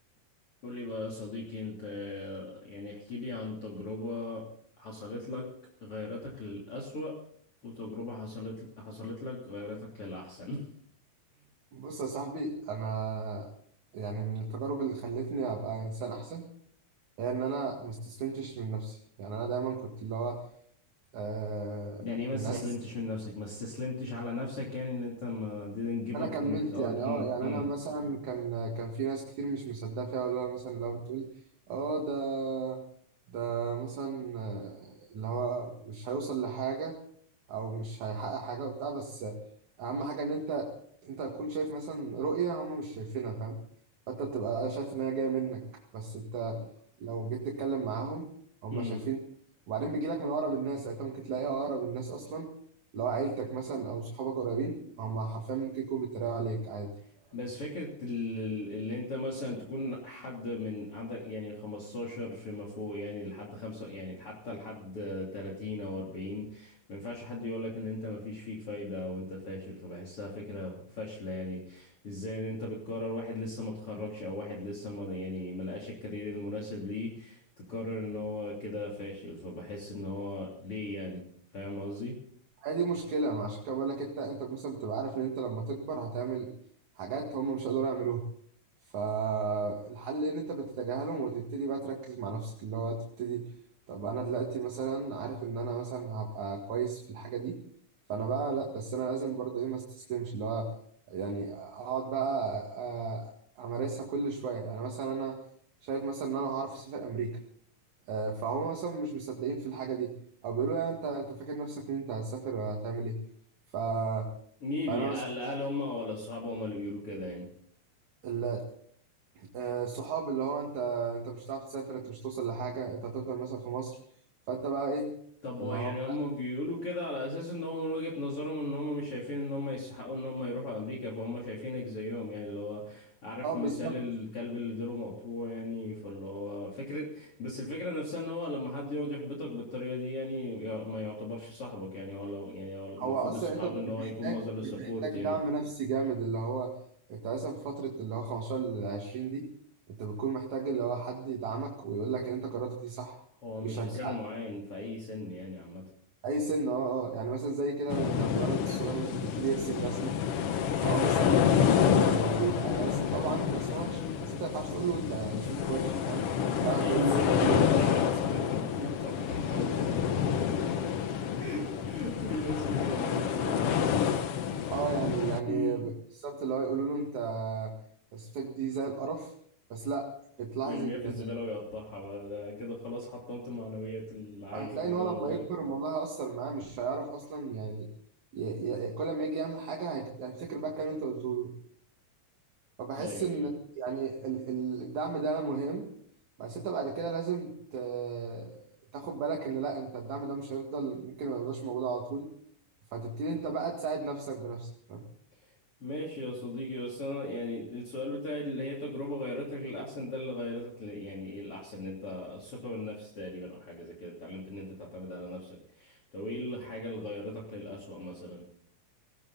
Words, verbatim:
قول لي بقى يا صديقي انت، يعني احكي لي عن تجربة حصلت لك غيرتك للأسوأ، وتجربة حصلت حصلت لك غيرتك للأحسن. بص يا صاحبي، انا يعني من التجارب اللي خلتني ابقى انسان احسن هي ان انا ما استسلمتش من نفسي. يعني انا دايما كنت اللي هو آه يعني ايه ما الناس. استسلمتش من نفسك؟ ما استسلمتش على نفسك، يعني ان انت ما didn't give انا up on كملت or يعني اه يعني انا mm, مثلا كان كان في ناس كتير مش مصدقه فيها، ولا مثلا لو بتقول اه ده ده مثلا آه، اللي هو مش هيوصل لحاجه او مش هيحقق حاجه وبتاع. بس اهم حاجه ان انت انت تكون شايف مثلا رؤيه هم مش شايفينها، فاهم؟ فانت بتبقى شايف ان هي جايه منك، بس انت لو جيت تتكلم معاهم هم mm, شايفين. وبعدين بيجي لك من اقرب الناس، يعني انت ممكن تلاقي اقرب الناس اصلا لو عيلتك مثلا او صحابك قريبين هم حرفيا ممكن يكونوا بيتريقوا عليك عادي. بس فكرة ال- ال- اللي انت مثلا تكون حد من عندك يعني خمستاشر فيما فوق، يعني لحد خمسة، يعني حتى لحد تلاتين او اربعين، ما ينفعش حد يقول لك ان انت ما فيش فيك فايدة او انت فاشل، فبحسها فكرة فاشلة يعني. ازاي ان انت بتقرر واحد لسه ما اتخرجش او واحد لسه ما يعني ما لقاش الكارير المناسب ليه، تقرر ان هو كده فاشل؟ فبحس ان هو ليه يعني، فاهم قصدي؟ هي دي مشكله، ما عشان كده بقول لك انت انت مثلا بتبقى عارف ان انت لما تكبر هتعمل حاجات هم مش هيقدروا يعملوها. فالحل ان انت بتتجاهلهم وتبتدي بقى تركز مع نفسك، اللي هو تبتدي طب انا دلوقتي مثلا عارف ان انا مثلا هبقى كويس في الحاجه دي. فانا بقى لا، بس انا لازم برضه ايه ما استسلمش، اللي هو يعني اقعد بقى آه، امارسها كل شويه. يعني مثلا انا شايف مثلا ان انا هعرف اسافر امريكا، آه، فهم مثلا مش مصدقين في الحاجه دي، او بيقولوا يعني انت انت فاكر نفسك مين؟ انت هتسافر هتعمل ايه؟ ف مين فانا يعني؟ مثلا الأهل هم ولا الصحاب هم اللي بيقولوا كده يعني؟ ال- آه، الصحاب اللي هو انت انت مش هتعرف تسافر، انت مش توصل لحاجه، انت هتفضل مثلا في مصر. فانت بقى ايه طب هو اللي هو يعني هم بيقولوا كده على اساس ان هم من وجهة نظرهم ان هم مش شايفين ان هم يستحقوا ان هم يروحوا امريكا، فهم شايفينك زيهم، يعني اللي هو عارف اه مثال بالظبط. الكلب اللي ديله مقطوع يعني، فاللي هو فكرة. بس الفكرة نفسها ان هو لما حد يقعد يحبطك بالطريقة دي يعني يع- ما يعتبرش صاحبك يعني، ولا يعني هو هو المفروض اصلا انت الصحاب ان هو يكون محتاج مصدر سبورت محتاج دعم يعني. نفسي جامد، اللي هو انت اصلا في فتره اللي هو خمستاشر ل عشرين دي انت بتكون محتاج اللي هو حد يدعمك ويقول لك ان انت قراراتك دي صح. هو مش مش لسن هتبقى معين، في اي سن يعني عامة. اي سن. اه اه يعني مثلا زي كده لما الولد الصغير مثلا بيبتدي يرسم رسمه، فهو مثلا بيبقى راسم طبعا، بس هو مش بس انت ما ينفعش تقول له انت رسمت وحش، فاهم؟ لا تقول له انت رسمت كويس عادي. اه يعني يعني بالظبط اللي هو يقولوا له انت رسمتك دي زي القرف، بس لا بتلاحظ يرميها في ان الزبالة ويقطعها بقى، ده كده خلاص حطمت معنويات العيل هتلاقي ان اللي هو هو لما صغير. يكبر الموضوع هيأثر معاه، مش هيعرف اصلا يعني ي... ي... كل ما يجي يعمل حاجه هيت- هيفتكر بقى الكلام اللي انت قلته له. فبحس ايوه. ان يعني ال- ال- الدعم ده مهم، بس انت بعد كده لازم ت... تاخد بالك ان لا، انت الدعم ده مش هيفضل، ممكن ما يبقاش موجود على طول. فتبتدي انت بقى تساعد نفسك بنفسك، فاهم؟ ماشي يا صديقي، بس انا يعني السؤال بتاعي اللي هي تجربة غيرتك للأحسن، ده اللي غيرتك ل- يعني ايه الأحسن؟ ان انت الثقة بالنفس تقريبا او حاجة زي كده، اتعلمت ان انت تعتمد على نفسك. طب ايه الحاجة اللي غيرتك للأسوأ مثلا؟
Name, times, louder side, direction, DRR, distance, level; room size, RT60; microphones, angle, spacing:
voice 1, 0.6-4.5 4.8-5.5 5.8-7.1 7.6-10.6 22.0-27.6 48.7-49.0 57.3-81.2 81.5-82.2 114.6-117.5 125.4-145.4 153.4-155.9 166.4-170.1 170.7-170.8 171.4-173.9 175.5-175.9 180.7-185.4 193.0-193.5 205.4-205.5 205.8-218.4, left 2 dB, 40° left, -2 dB, 3.8 m, -37 dB
voice 2, 11.7-13.5 13.9-16.4 17.2-20.4 21.1-22.1 22.3-22.6 26.1-31.3 31.7-32.8 33.3-37.0 37.5-39.4 39.8-40.7 41.0-43.6 44.1-45.6 45.9-46.6 47.0-48.3 48.6-49.2 49.7-52.5 52.9-56.9 82.6-86.5 87.0-88.2 88.9-93.5 93.9-97.6 98.1-100.7 101.1-103.3 103.6-105.4 105.8-107.4 108.1-110.1 110.4-113.2 113.7-114.3 114.9-115.2 118.2-118.6 119.4-124.0 124.5-125.2 125.6-125.9 133.4-134.0 143.0-146.8 147.1-149.5 149.9-153.2 153.6-154.1 156.2-160.2 160.8-161.5 161.8-166.3 166.6-167.7 174.7-177.7 178.1-179.3 179.7-181.1 184.5-187.9 188.3-191.5 192.8-195.9 196.4-198.6 198.9-202.3 202.9-205.0, right 5 dB, 60° right, 1 dB, 3.3 m, -33 dB
sound 1, 157.9-175.4, left 8 dB, 65° left, 1.6 m, -28 dB
19.0 x 18.5 x 4.1 m, 0.63 s
omnidirectional pair, 3.9 m